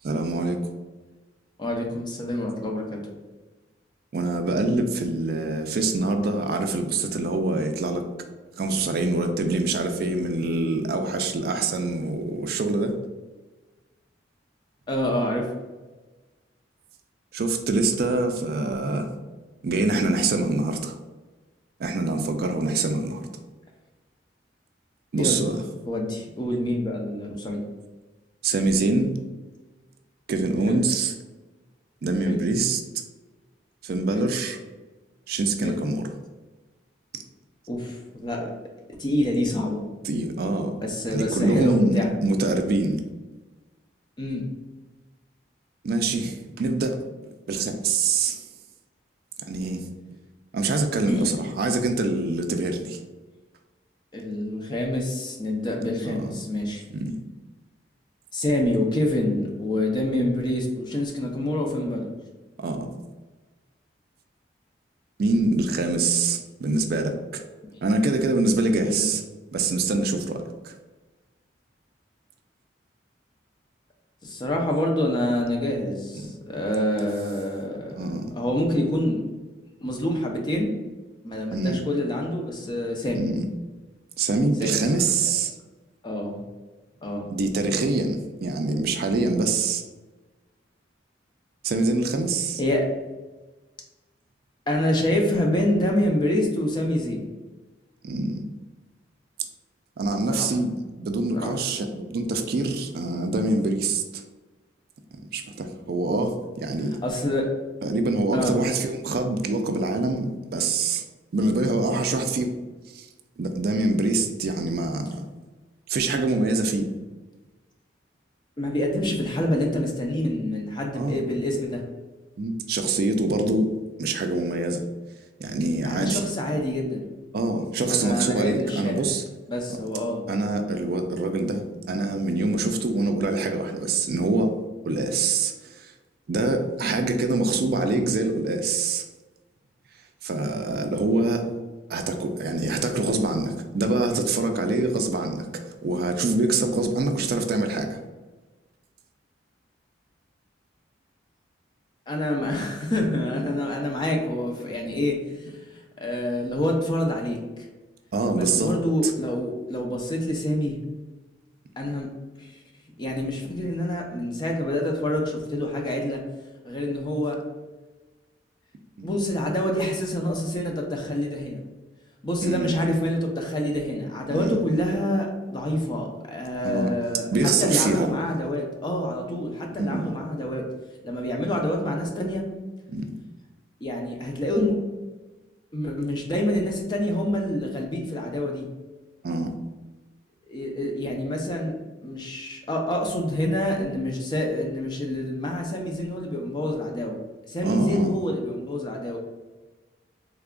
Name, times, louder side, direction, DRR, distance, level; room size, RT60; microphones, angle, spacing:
voice 1, 0.0-0.6 4.1-8.0 8.6-13.0 17.3-19.1 19.6-20.9 21.8-23.3 25.1-25.6 28.4-29.1 30.3-31.1 32.0-32.8 33.8-34.6 35.3-36.1 40.1-40.7 41.1-43.0 45.8-47.0 47.5-48.5 49.4-49.9 50.5-53.0 56.0-56.3 56.9-57.2 62.6-62.9 65.2-67.4 67.8-69.2 69.5-70.7 76.1-76.3 77.0-77.1 78.0-78.2 81.5-81.8 83.1-83.4 84.2-85.5 87.3-89.8 91.6-92.6 98.0-98.4 100.0-104.2 105.3-107.0 107.8-111.0 111.3-112.6 112.9-113.1 113.4-115.2 115.9-116.9 120.9-121.2 122.4-123.7 124.0-124.8 125.4-126.2 127.3-129.2 130.3-134.5 134.8-135.9 136.3-139.0 140.2-141.5 141.9-148.0 158.1-158.7 159.0-159.1 169.0-169.1 172.4-172.8 174.3-174.6 176.6-176.9 177.3-178.1 179.8-180.0 182.9-183.1 189.2-189.5 197.6-198.2, right 3 dB, 55° right, 6 dB, 0.4 m, -25 dB
voice 2, 1.6-3.0 14.9-15.5 25.2-25.4 25.8-27.7 30.7-30.8 32.2-32.4 34.1-34.3 35.6-35.8 37.7-38.5 39.0-39.8 40.8-42.1 44.2-44.5 51.1-51.4 54.1-56.8 58.3-62.1 66.7-66.9 68.4-69.1 74.2-78.1 78.3-79.2 79.8-80.7 81.2-83.2 84.6-85.0 86.0-86.4 87.0-87.3 92.6-92.8 94.7-97.3 100.3-100.5 101.3-101.5 107.0-107.5 108.3-108.5 118.6-121.9 125.8-127.1 127.9-129.0 129.5-130.3 152.1-157.7 158.3-160.8 161.8-162.1 162.4-162.6 163.0-166.2 166.6-167.4 169.0-171.6 172.2-180.6 181.0-182.4 183.8-184.8 185.7-188.7 190.5-191.7 192.0-197.2 197.5-199.2, left 1 dB, 25° left, 1 dB, 0.5 m, -27 dB
3.3 x 2.3 x 3.6 m, 1.2 s
head